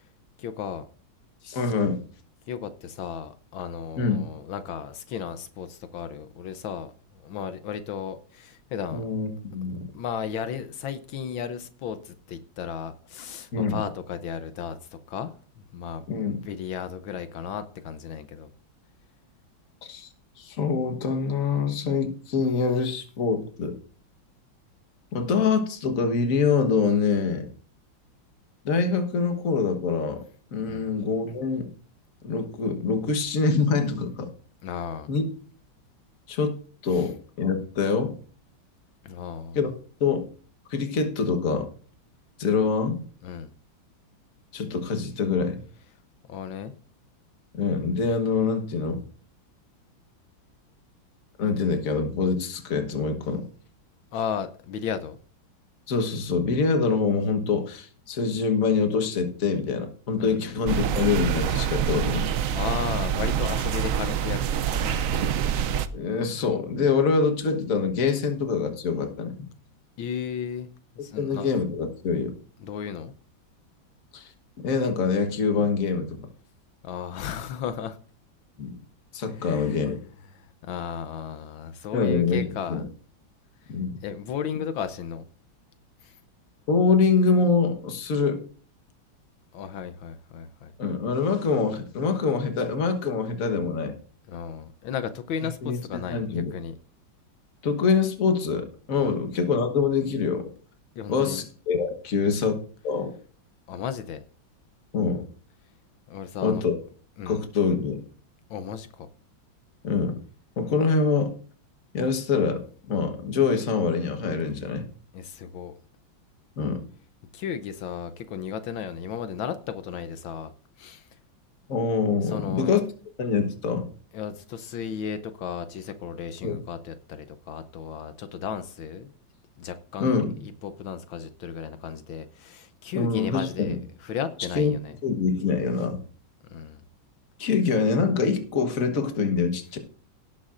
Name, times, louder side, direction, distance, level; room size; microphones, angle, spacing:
voice 1, 0.4-0.9 2.5-6.9 7.2-9.0 9.9-15.3 15.7-18.5 30.7-30.9 34.6-35.1 36.9-37.1 39.0-39.6 43.2-43.5 46.3-46.7 54.1-55.2 60.2-60.5 62.5-64.4 64.8-65.3 70.0-70.7 71.0-71.5 72.6-73.1 76.8-78.0 79.3-80.0 80.3-82.8 83.6-83.7 84.0-85.3 86.0-86.2 89.5-90.7 94.3-96.7 99.0-99.1 101.0-101.4 102.2-102.3 103.7-104.2 106.1-106.6 107.2-107.4 108.5-109.1 115.1-115.7 117.3-120.5 120.8-121.1 122.2-122.7 124.1-129.1 129.6-130.1 130.4-134.9 136.5-136.8, left 8 dB, 80° left, 1.5 m, -34 dB
voice 2, 1.4-2.0 4.0-4.2 8.9-9.9 13.5-13.8 16.1-16.4 19.8-20.1 20.4-23.7 25.1-27.5 28.6-30.2 30.5-31.7 32.2-34.3 35.1-35.3 36.3-36.5 36.8-38.1 39.5-39.7 40.0-40.3 40.7-41.7 42.4-43.0 44.5-45.6 47.5-49.0 51.4-53.5 55.9-62.3 65.9-69.4 71.2-72.3 74.1-74.3 74.6-76.3 78.6-78.8 79.1-80.0 81.9-82.9 83.7-84.0 86.7-88.4 90.8-94.0 95.6-96.5 97.6-100.5 101.1-102.6 102.8-103.1 104.9-105.2 106.4-106.7 107.3-108.0 109.8-110.2 110.6-111.3 111.9-114.9 116.6-116.8 121.7-122.9 123.2-123.8 126.4-126.6 130.0-130.3 132.9-133.8 134.5-134.7 135.0-136.0 137.4-139.8, left 5 dB, 45° left, 1.5 m, -25 dB
sound 1, 60.7-65.9, right 9 dB, 85° right, 0.7 m, -26 dB
17.5 x 8.4 x 2.5 m
omnidirectional pair, 2.1 m